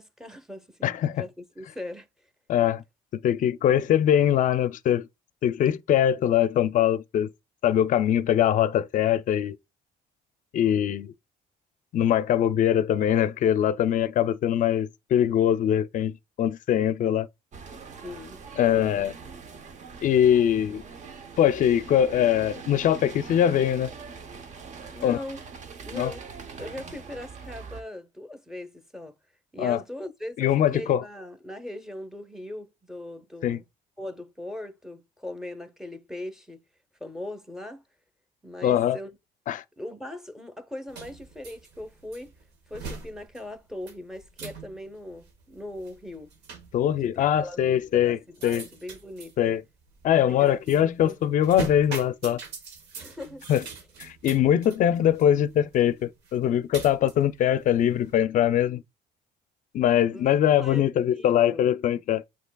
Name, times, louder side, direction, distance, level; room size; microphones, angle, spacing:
voice 1, 0.0-2.3 17.9-18.4 24.9-25.4 25.8-26.3 26.6-29.1 29.5-33.6 34.0-36.6 37.0-37.8 38.4-39.2 39.8-42.3 42.7-46.3 47.0-49.6 50.3-51.2 53.0-53.5 54.5-54.7 60.1-61.7, left 1 dB, 5° right, 0.8 m, -40 dB
voice 2, 0.8-1.2 2.5-2.8 3.2-5.1 5.4-7.3 7.6-9.6 10.5-11.1 11.9-17.3 18.6-19.1 20.0-20.8 21.4-23.9 25.0-25.2 25.9-26.1 29.6-29.8 30.4-31.0 33.4-33.6 38.6-39.0 39.5-39.6 46.7-48.6 49.4-49.6 50.0-52.4 53.5-53.6 54.0-58.8 59.7-62.2, left 10 dB, 50° left, 0.4 m, -22 dB
sound 1, 17.5-27.8, right 5 dB, 45° right, 0.8 m, -42 dB
sound 2, 40.9-58.2, right 5 dB, 85° right, 1.2 m, -43 dB
8.0 x 2.8 x 2.3 m
cardioid pair, 110°, 17 cm